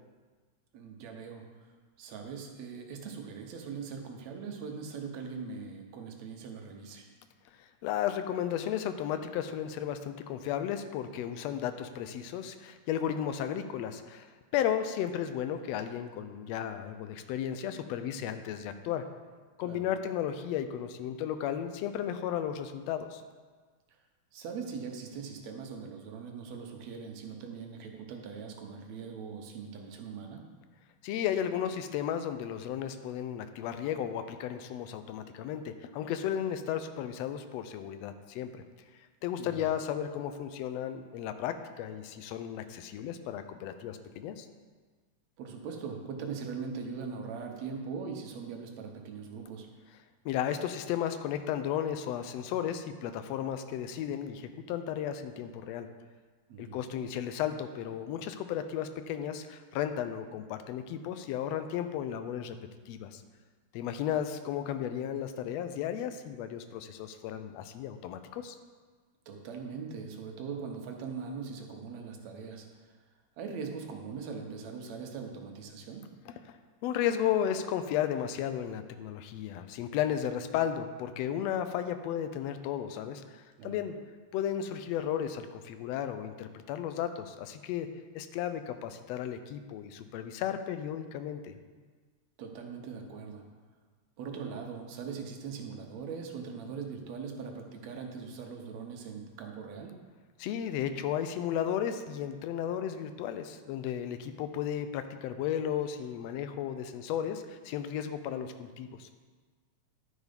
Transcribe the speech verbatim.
Ya veo. ¿Sabes? Eh, ¿Estas sugerencias suelen ser confiables o es necesario que alguien me, con experiencia la revise? Las recomendaciones automáticas suelen ser bastante confiables porque usan datos precisos y algoritmos agrícolas, pero siempre es bueno que alguien con ya algo de experiencia supervise antes de actuar. Claro. Combinar tecnología y conocimiento local siempre mejora los resultados. ¿Sabes si ya existen sistemas donde los drones no solo sugieren, sino también ejecutan tareas como el riego sin intervención humana? Sí, hay algunos sistemas donde los drones pueden activar riego o aplicar insumos automáticamente, aunque suelen estar supervisados por seguridad siempre. ¿Te gustaría Ya. saber cómo funcionan en la práctica y si son accesibles para cooperativas pequeñas? Por supuesto, cuéntame si realmente ayudan a ahorrar tiempo y si son viables para pequeños grupos. Mira, estos sistemas conectan drones o a sensores y plataformas que deciden y ejecutan tareas en tiempo real. El Ujú. costo inicial es alto, pero muchas cooperativas pequeñas rentan o comparten equipos y ahorran tiempo en labores repetitivas. ¿Te imaginas cómo cambiarían las tareas diarias si varios procesos fueran así automáticos? Totalmente, sobre todo cuando faltan manos y se acumulan las tareas. ¿Hay riesgos comunes al empezar a usar esta automatización? Un riesgo es confiar demasiado en la tecnología, sin planes de respaldo, porque una falla puede detener todo, ¿sabes? Claro. También pueden surgir errores al configurar o interpretar los datos, así que es clave capacitar al equipo y supervisar periódicamente. Totalmente de acuerdo. Por otro lado, ¿sabes si existen simuladores o entrenadores virtuales para practicar antes de usar los drones en campo real? Sí, de hecho hay simuladores y entrenadores virtuales, donde el equipo puede practicar vuelos y manejo de sensores sin riesgo para los cultivos.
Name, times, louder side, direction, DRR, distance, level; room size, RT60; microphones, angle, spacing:
voice 1, 0.7-7.1 19.6-19.9 23.9-24.0 24.3-30.5 39.4-39.6 45.4-49.7 56.5-56.8 69.3-72.9 73.4-76.1 83.6-83.8 92.4-93.4 94.2-100.0, right 5 dB, 70° right, 3 dB, 2.1 m, -41 dB
voice 2, 7.8-14.3 14.5-19.0 19.6-23.2 31.0-38.6 39.2-44.5 50.2-55.9 56.6-62.6 62.9-63.2 63.7-68.6 76.8-83.9 84.3-87.9 88.1-91.6 100.4-109.1, left 9 dB, 80° left, 9 dB, 1.5 m, -34 dB
12.0 x 5.1 x 5.1 m, 1.5 s
omnidirectional pair, 3.4 m